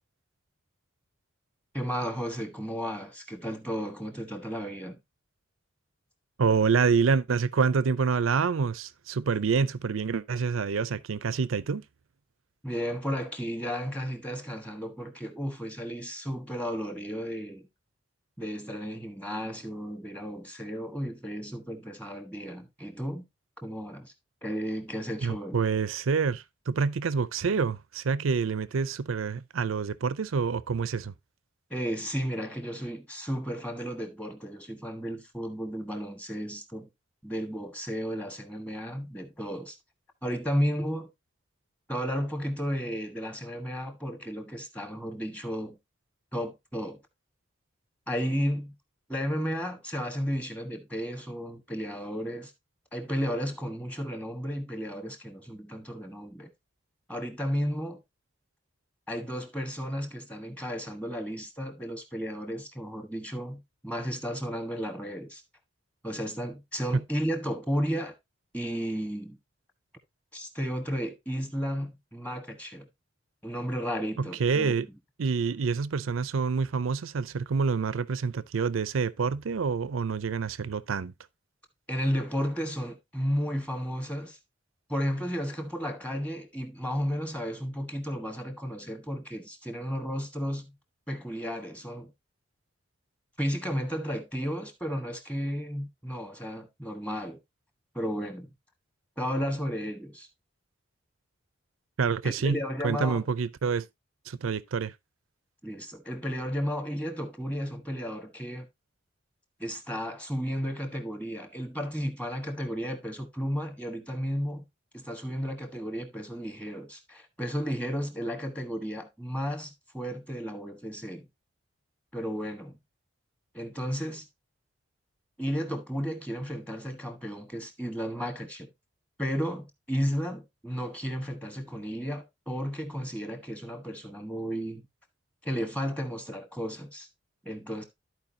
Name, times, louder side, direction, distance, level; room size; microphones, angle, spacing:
voice 1, 1.7-5.0 12.6-17.7 18.4-23.3 23.6-24.1 24.4-25.6 31.7-36.9 37.2-39.8 40.2-41.1 41.9-45.8 46.3-47.0 48.1-48.7 49.1-52.5 52.9-56.5 57.1-58.0 59.1-65.4 66.0-68.1 68.5-69.4 70.3-72.9 73.4-74.9 81.9-84.4 84.9-90.7 91.1-92.1 93.4-97.4 97.9-98.5 99.2-100.3 102.2-103.2 105.6-108.7 109.6-114.6 114.9-121.3 122.1-122.7 123.5-124.3 125.4-128.7 129.2-134.8 135.4-137.1 137.4-137.8, equal, 5° left, 1.3 m, -33 dB
voice 2, 6.4-11.8 25.2-31.1 66.9-67.0 74.2-74.9 75.2-81.1 102.0-102.6 102.8-103.9 104.3-104.9, right 5 dB, 90° right, 0.5 m, -27 dB
13.5 x 4.7 x 2.7 m
head